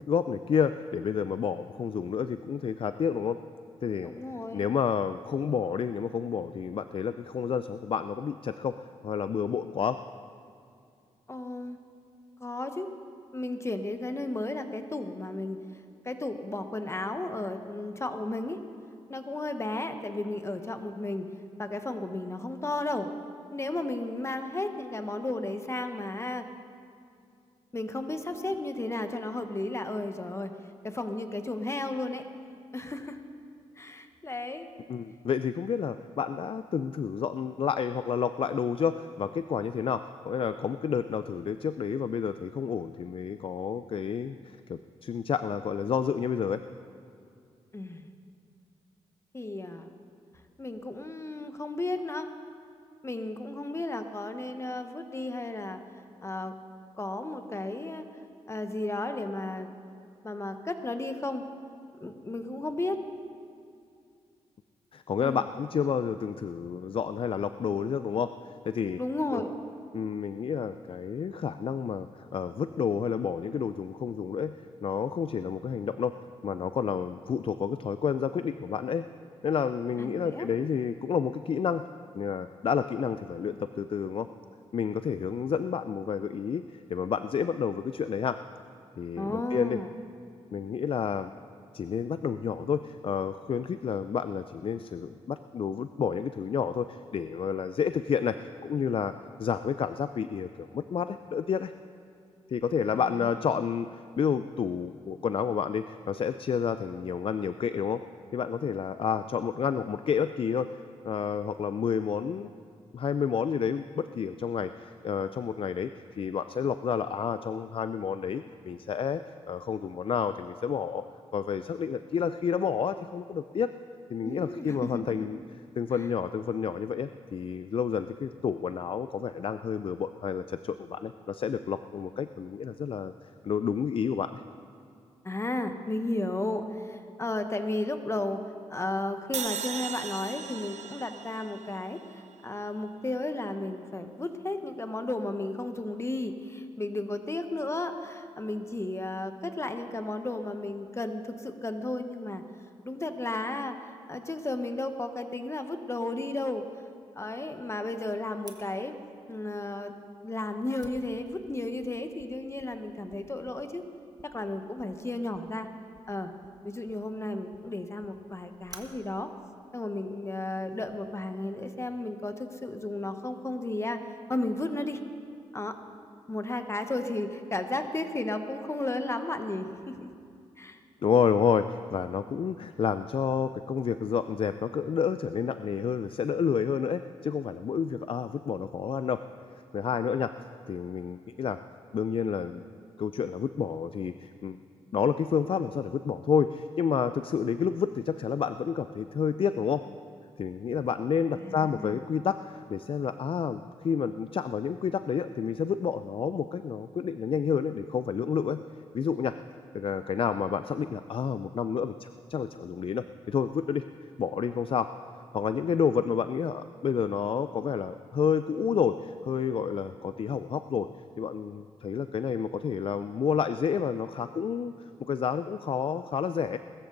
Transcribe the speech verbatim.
góp này kia để bây giờ mà bỏ không dùng nữa thì cũng thấy khá tiếc đúng không? Thế thì nếu mà không bỏ đi, nếu mà không bỏ thì bạn thấy là cái không gian sống của bạn nó có bị chật không? Hay là bừa bộn quá không? Ờ, có chứ. Mình chuyển đến cái nơi mới là cái tủ mà mình cái tủ bỏ quần áo ở trọ của mình ấy, nó cũng hơi bé tại vì mình ở trọ một mình và cái phòng của mình nó không to đâu. Nếu mà mình mang hết những cái món đồ đấy sang mà mình không biết sắp xếp như thế nào cho nó hợp lý là ơi trời ơi, cái phòng như cái chuồng heo luôn ấy. Đấy. Ừ. Vậy thì không biết là bạn đã từng thử dọn lại hoặc là lọc lại đồ chưa? Và kết quả như thế nào? Có nghĩa là có một cái đợt nào thử đến trước đấy và bây giờ thấy không ổn thì mới có cái kiểu tình trạng là gọi là do dự như bây giờ ấy. Ừ. Thì à, mình cũng không biết nữa. Mình cũng không biết là có nên ờ, vứt đi hay là ờ, có một cái ờ, gì đó để mà mà mà cất nó đi không. Mình cũng không biết. Có nghĩa là bạn cũng chưa bao giờ từng thử dọn hay là lọc đồ trước đúng không? Thế thì Đúng rồi. ừm, mình nghĩ là cái khả năng mà ờ, vứt đồ hay là bỏ những cái đồ dùng không dùng nữa ấy, nó không chỉ là một cái hành động đâu mà nó còn là phụ thuộc vào cái thói quen ra quyết định của bạn đấy. Nên là mình À nghĩ là thế á? cái đấy thì cũng là một cái kỹ năng. Nên là đã là kỹ năng thì phải luyện tập từ từ đúng không? Mình có thể hướng dẫn bạn một vài gợi ý để mà bạn dễ bắt đầu với cái chuyện đấy ha. Thì Ồ. đầu tiên đi, mình nghĩ là chỉ nên bắt đầu nhỏ thôi. Ờ, khuyến khích là bạn là chỉ nên sử dụng bắt đầu vứt bỏ những cái thứ nhỏ thôi để mà là dễ thực hiện này, cũng như là giảm cái cảm giác bị ờ, kiểu mất mát ấy, đỡ tiếc ấy. Thì có thể là bạn ờ, chọn ví dụ tủ của quần áo của bạn đi, nó sẽ chia ra thành nhiều ngăn nhiều kệ đúng không? Thì bạn có thể là à chọn một ngăn hoặc một kệ bất kỳ thôi. Ờ, hoặc là mười món hai mươi món gì đấy bất kỳ ở trong ngày ờ, trong một ngày đấy thì bạn sẽ lọc ra là à trong hai mươi món đấy mình sẽ ờ, không dùng món nào thì mình sẽ bỏ, và phải xác định là kỹ là khi đã bỏ á, thì không có được tiếc. Thì mình nghĩ là khi mà hoàn thành từng phần nhỏ từng phần nhỏ như vậy ấy, thì lâu dần thì cái tủ quần áo có vẻ đang hơi bừa bộn hay là chật chội của bạn ấy nó sẽ được lọc một cách mà mình nghĩ là rất là nó đúng ý của bạn ấy. À, mình hiểu. Ờ, tại vì lúc đầu ờ, khi mà chưa nghe bạn nói thì mình cũng đặt ra một cái à, mục tiêu ấy là mình phải vứt hết những cái món đồ mà mình không dùng đi. Mình đừng có tiếc nữa. À, Mình chỉ à, cất lại những cái món đồ mà mình cần thực sự cần thôi. Nhưng mà đúng thật là à, trước giờ mình đâu có cái tính là vứt đồ đi đâu. Ấy mà bây giờ làm một cái ừ, à, làm nhiều như thế, vứt nhiều như thế thì đương nhiên là mình cảm thấy tội lỗi chứ. Chắc là mình cũng phải chia nhỏ ra. Ờ, ví dụ như hôm nay mình cũng để ra một vài cái gì đó, xong rồi mình ờ, đợi một vài ngày nữa xem mình có thực sự dùng nó không không thì à, thôi mình vứt nó đi. Đó, một hai cái thôi thì cảm giác tiếc thì nó cũng không lớn lắm bạn nhỉ. Đúng rồi, đúng rồi. Và nó cũng làm cho cái công việc dọn dẹp nó cỡ đỡ trở nên nặng nề hơn, sẽ đỡ lười hơn nữa ấy. Chứ không phải là mỗi việc à, vứt bỏ nó khó khăn đâu. Thứ hai nữa nha, thì mình nghĩ là đương nhiên là câu chuyện là vứt bỏ thì ừ, đó là cái phương pháp làm sao để vứt bỏ thôi. Nhưng mà thực sự đến cái lúc vứt thì chắc chắn là bạn vẫn cảm thấy hơi tiếc đúng không? Thì mình nghĩ là bạn nên đặt ra một cái quy tắc để xem là à khi mà chạm vào những quy tắc đấy ạ, thì mình sẽ vứt bỏ nó một cách nó quyết định nó nhanh hơn ấy, để không phải lưỡng lự ấy. Ví dụ nha, cái cái nào mà bạn xác định là à một năm nữa mình chắc chắc là chẳng dùng đến đâu, thì thôi vứt nó đi, bỏ đi không sao. Hoặc là những cái đồ vật mà bạn nghĩ là bây giờ nó có vẻ là hơi cũ rồi, hơi gọi là có tí hỏng hóc rồi, thì bạn thấy là cái này mà có thể là mua lại dễ và nó khá cũng một cái giá nó cũng khó khá là rẻ ấy,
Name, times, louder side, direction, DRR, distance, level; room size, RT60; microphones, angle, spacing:
voice 1, 0.0-3.4 3.8-4.1 4.5-10.0 34.9-46.6 64.9-69.0 69.3-69.4 69.9-76.1 76.4-79.1 79.4-81.8 82.1-84.3 84.7-88.4 89.0-89.8 90.5-91.3 91.7-99.1 99.4-101.7 102.5-108.0 108.3-110.7 111.0-112.5 112.9-121.0 121.3-123.7 124.1-125.4 125.8-133.1 133.4-134.4 181.0-189.2 189.5-190.3 190.7-191.6 191.9-192.6 193.0-194.6 194.9-199.8 200.4-208.6 208.9-209.3 209.7-213.8 214.2-214.9 215.3-220.9 221.2-226.6, left 7 dB, 50° left, 12 dB, 0.4 m, -30 dB
voice 2, 4.0-4.7 11.3-11.8 12.4-12.9 13.3-15.6 16.0-18.6 19.1-21.3 21.6-23.1 23.5-26.5 27.7-30.5 30.8-32.2 32.7-33.2 33.8-34.7 47.7-48.1 49.3-49.9 50.6-52.3 53.0-55.8 56.2-56.5 57.0-58.0 58.5-59.7 60.2-61.4 62.0-63.0 65.2-65.5 69.0-69.5 80.0-80.5 89.2-89.9 102.9-103.3 124.2-125.3 135.2-138.4 138.7-152.4 152.8-156.6 157.2-159.0 159.3-159.9 160.2-163.8 164.2-165.7 166.1-166.3 166.6-169.3 169.7-174.0 174.3-175.0 175.5-175.8 176.3-180.1 180.6-180.8 201.3-202.0, left 2 dB, 25° left, 8 dB, 1.2 m, -34 dB
sound 1, 139.3-142.6, right 8 dB, 75° right, 0.7 m, -38 dB
Fire, 158.4-170.9, right 3 dB, 35° right, 1.4 m, -56 dB
20.5 x 13.5 x 4.0 m, 2.5 s
cardioid pair, 65°, 12 cm